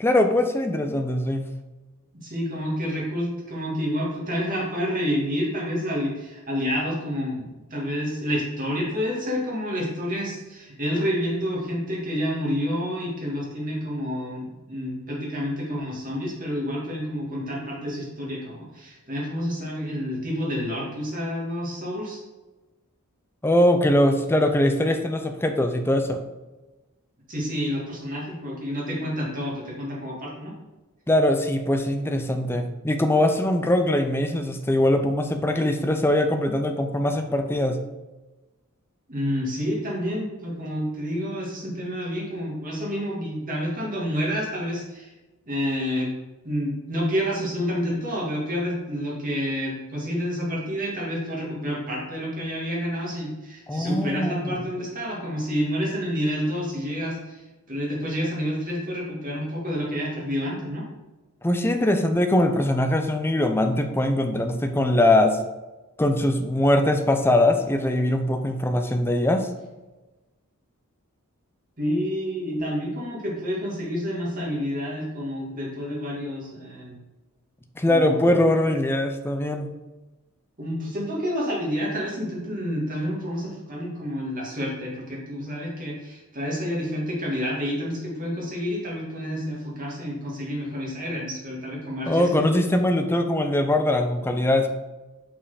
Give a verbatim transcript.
Claro, puede ser interesante, sí. Sí, como que recursos, como que igual pues, tal vez la puedes revivir, tal vez ali- aliados, como tal vez la historia, puede ser como la historia es él reviviendo gente que ya murió y que los tiene como mm, prácticamente como zombies, pero igual pueden como contar parte de su historia, como también podemos usar el tipo de lore que usa los Souls. Oh, que los, claro, que la historia esté en los objetos y todo eso. Sí, sí, los personajes, porque no te cuentan todo, pero te cuentan como parte, ¿no? Claro, sí, pues es interesante. Y como va a ser un roguelike, me dices, este, igual lo podemos hacer para que la historia se vaya completando conforme haces partidas. Mm, sí, también, pues como te digo, eso es un tema bien, como por eso mismo, y tal vez cuando mueras, tal vez eh, mm, no pierdas absolutamente todo, pero pierdes lo que conseguiste en esa partida y tal vez puedes recuperar parte de lo que ya habías ganado si, si superas la Oh. parte donde estabas, como si mueres en el nivel dos y llegas, pero después llegas al nivel tres puedes recuperar un poco de lo que habías perdido antes, ¿no? Pues sí, interesante como el personaje es un nigromante, puede encontrarse con las, con sus muertes pasadas y revivir un poco de información de ellas. Sí, y también como que puede conseguirse más habilidades como después de varios... eh, Claro, puede como robar habilidades también. Um, pues siento que las habilidades tal vez intenten, tal vez nos podemos enfocar en como en la suerte, porque tú sabes que tal vez haya diferente calidad de ítems que pueden conseguir y tal vez puedes enfocarse en conseguir mejores items, pero tal vez como Oh, con un artísticos. sistema de luteo como el de Borderlands, con cualidades.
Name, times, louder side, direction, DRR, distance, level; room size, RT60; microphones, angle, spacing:
voice 1, 0.0-1.5 23.4-26.2 31.1-37.8 53.7-54.7 61.4-65.4 66.0-69.5 77.8-79.7 92.1-94.7, left 1 dB, 10° left, 6 dB, 0.5 m, -22 dB
voice 2, 2.1-22.2 27.3-30.5 39.1-45.1 45.5-46.1 46.4-60.9 71.8-77.0 77.9-78.5 80.6-92.4, equal, 40° right, -4 dB, 2.1 m, -29 dB
5.6 x 4.4 x 5.0 m, 1.1 s
head